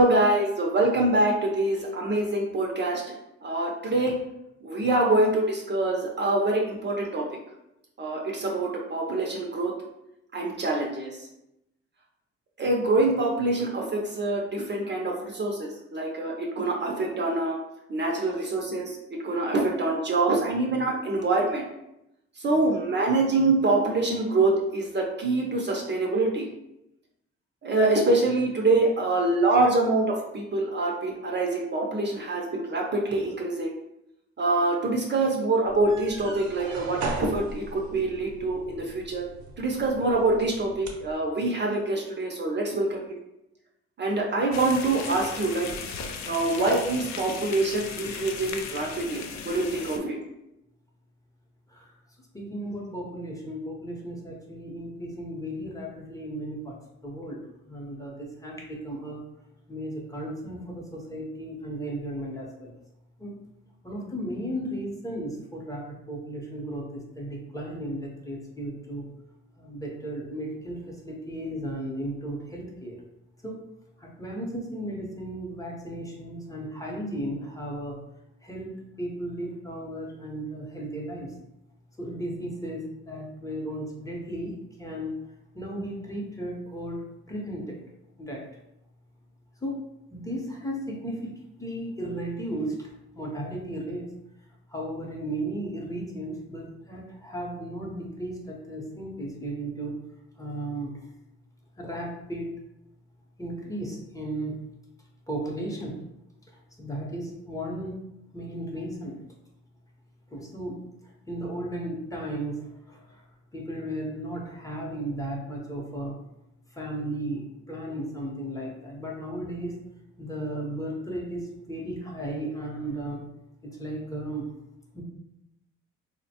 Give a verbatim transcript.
Hello guys, so welcome back to this amazing podcast. Uh, today we are going to discuss a very important topic. Uh, it's about population growth and challenges. A growing population affects uh, different kind of resources. Like uh, it gonna affect on uh, natural resources, it gonna affect on jobs and even on environment. So managing population growth is the key to sustainability. Uh, especially today, a large amount of people are being arising. Population has been rapidly increasing. Uh, to discuss more about this topic, like uh, what effort it could be lead to in the future. To discuss more about this topic, uh, we have a guest today, so let's welcome him. And I want to ask you, like, uh, why is population increasing rapidly? What do you think of it? So speaking about population, population is actually increasing very rapidly in many parts of the world, and uh, this has become a major concern for the society and the environment as well as. Mm. One of the main reasons for rapid population growth is the decline in death rates due to uh, better medical facilities and improved healthcare. So, advances in medicine, vaccinations, and hygiene have uh, helped people live longer and uh, healthier lives. So, diseases that were once deadly can now be treated or prevented, right? So, this has significantly reduced mortality rates. However, in many regions, birth rates have not decreased at the same pace, leading to um, rapid increase in population. So that is one main reason. So in the olden times, people were not having that much of a family planning, something like that. But nowadays, the birth rate is very high, and uh, it's like um,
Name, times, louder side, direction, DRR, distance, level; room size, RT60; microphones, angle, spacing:
voice 1, 0.0-3.1 3.4-4.2 4.6-7.2 8.0-9.7 10.3-11.3 12.6-17.6 17.9-19.0 19.2-21.6 22.4-26.5 27.6-33.7 34.4-39.2 39.6-43.2 44.0-45.7 46.2-50.2, right 2 dB, 35° right, -1 dB, 0.6 m, -25 dB
sound 1, 35.6-41.2, right 2 dB, 70° right, 0.8 m, -39 dB
sound 2, 44.5-50.0, left 5 dB, 65° left, 0.5 m, -37 dB
voice 2, 52.3-56.8 57.0-57.4 57.7-59.2 59.7-62.7 63.2-63.3 63.8-69.1 69.6-73.0 73.4-73.6 74.0-78.0 78.4-81.3 82.0-85.2 85.5-87.8 88.2-88.5 89.6-89.8 90.1-94.0 94.7-100.0 100.4-100.9 101.8-102.5 103.4-104.5 105.3-106.0 106.8-108.0 108.3-109.2 110.3-110.8 111.3-113.2 113.5-116.1 116.7-119.7 120.2-123.2 123.8-124.5 124.9-125.0, right 1 dB, 10° left, -3 dB, 0.8 m, -35 dB
3.7 x 2.1 x 2.8 m, 0.86 s
cardioid pair, 90°, 30 cm